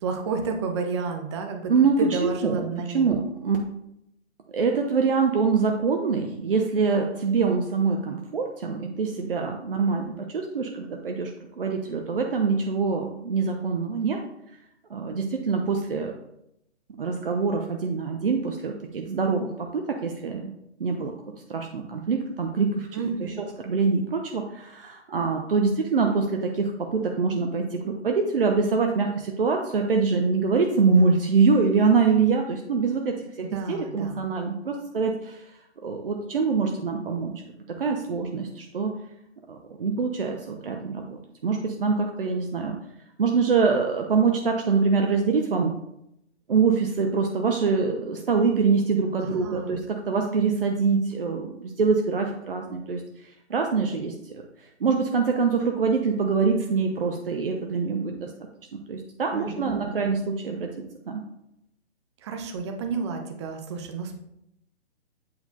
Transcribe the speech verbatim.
плохой такой вариант, да, как бы Ну ты доложила почему? на него. Почему? М, Этот вариант, он законный, если тебе он самой комфортен, и ты себя нормально почувствуешь, когда пойдешь к руководителю, то в этом ничего незаконного нет. Э, Действительно, после разговоров один на один, после вот таких здоровых попыток, если не было какого-то страшного конфликта, там криков, чего-то еще, Мгм. оскорблений и прочего, а, то действительно после таких попыток можно пойти к руководителю, обрисовать мягко ситуацию. Опять же, не говорить ему: увольте ее, или она, или я. То есть, ну, без вот этих всех Да, истерик да. эмоциональных. Просто сказать: «Э, вот чем вы можете нам помочь? Как бы такая сложность, что э, не получается вот рядом работать. Может быть, нам как-то, я не знаю, можно же э, помочь так, что, например, разделить вам офисы, просто ваши столы перенести друг от друга, то Ага. есть как-то вас пересадить, э, сделать график разный. То есть разные же есть. э, Может быть, в конце концов, руководитель поговорит с ней просто, и это для нее будет достаточно. То есть, да, можно на Мгм. крайний случай обратиться, да. Хорошо, я поняла тебя. Слушай, ну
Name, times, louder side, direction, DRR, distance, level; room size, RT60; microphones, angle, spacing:
voice 1, 0.0-1.7 2.0-3.2 22.9-23.4 33.4-34.3 49.2-49.8 59.3-60.0 62.2-64.2, right 5 dB, 25° right, 4 dB, 0.9 m, -31 dB
voice 2, 1.7-3.6 4.5-11.3 11.6-14.2 14.9-16.1 17.0-20.5 20.8-21.1 21.5-35.5 35.8-37.3 37.8-38.9 39.5-42.8 43.2-45.7 46.5-54.4 54.8-58.3 58.7-60.7 61.1-61.2, right 5 dB, 55° right, 3 dB, 0.9 m, -24 dB
8.6 x 4.7 x 3.9 m, 0.81 s
figure-of-eight pair, 130°, 34 cm